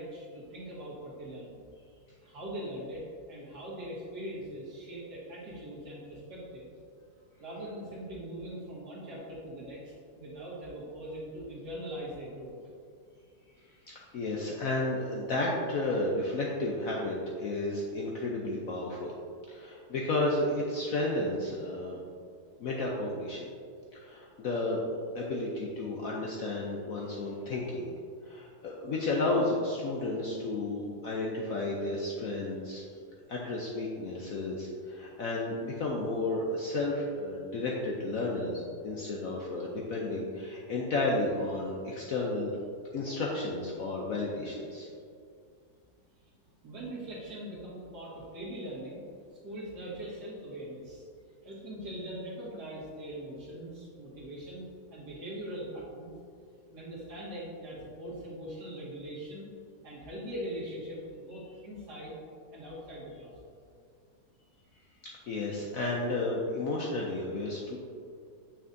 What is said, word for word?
to think about what they learn, how they learned it, and how their experiences shape their attitudes and perspectives, rather than simply moving from one chapter to the next without ever pausing to internalize their growth. Yes, and that uh, reflective habit is incredibly powerful because it strengthens uh, metacognition, the ability to understand one's own thinking, uh, which allows students to identify their strengths, address weaknesses, and become more self directed learners instead of uh, depending entirely on external instructions or validations. When reflection becomes part of daily learning, schools nurture self awareness, helping children recognize their emotions, motivations, and behavioral patterns, and understanding that supports emotional regulation and healthier relationships both inside and outside the classroom. Yes, and uh, emotionally aware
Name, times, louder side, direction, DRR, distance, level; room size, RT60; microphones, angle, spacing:
voice 1, 0.0-1.6 2.2-3.0 3.3-6.7 7.4-12.5 46.6-49.0 49.3-51.0 51.4-54.7 54.9-56.1 56.7-59.5 59.8-62.2 62.5-63.6, right 1 dB, 60° right, -7 dB, 2.2 m, -41 dB
voice 2, 13.9-19.1 19.5-22.0 22.6-23.5 23.9-24.8 25.1-27.9 28.2-32.8 33.3-42.5 42.9-44.9 65.0-67.8, left 2 dB, 65° left, -2 dB, 0.9 m, -32 dB
6.9 x 5.9 x 2.6 m, 2.3 s
omnidirectional pair, 2.0 m